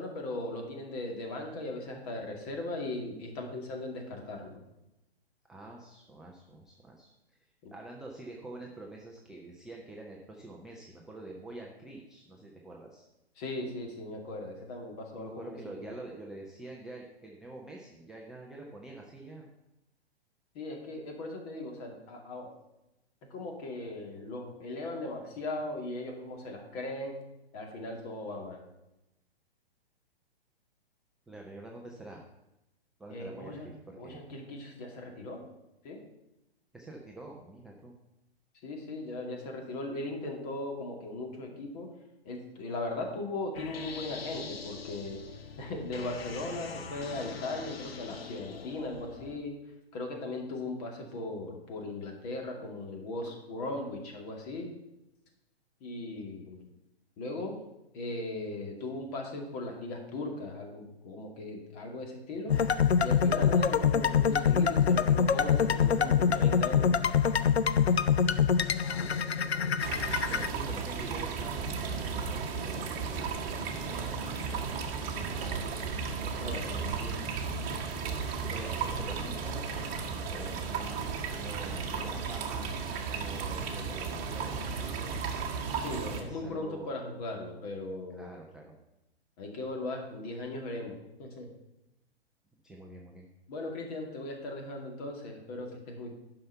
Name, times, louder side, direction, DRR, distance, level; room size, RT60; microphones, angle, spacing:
voice 1, 0.0-4.6 7.6-7.7 13.4-15.9 20.5-22.5 23.3-27.1 27.5-28.6 33.1-33.7 34.0-35.4 35.8-36.0 38.6-41.9 42.2-45.2 45.6-49.5 49.9-54.7 55.8-56.7 57.2-57.5 57.9-62.5 63.0-66.9 76.4-76.7 85.8-88.3 89.4-91.5 93.5-96.1, left 2 dB, 40° left, 2 dB, 2.3 m, -38 dB
voice 2, 5.5-7.1 7.7-13.1 15.1-19.5 31.3-32.2 33.0-34.2 36.7-37.9 53.2-53.3 68.8-73.2 73.8-75.7 76.0-77.7 78.5-79.7 80.0-80.9 81.3-82.8 83.0-85.3 86.1-87.0 88.1-88.8 92.6-93.3, right 2 dB, ahead, -2 dB, 0.4 m, -46 dB
sound 1, 43.5-49.4, left 5 dB, 70° left, 1.1 m, -43 dB
sound 2, 62.5-70.5, left 7 dB, 85° left, 0.6 m, -25 dB
sound 3, 69.8-86.2, right 5 dB, 25° right, 1.2 m, -34 dB
10.5 x 5.9 x 5.6 m, 0.92 s
figure-of-eight pair, 115°, 31 cm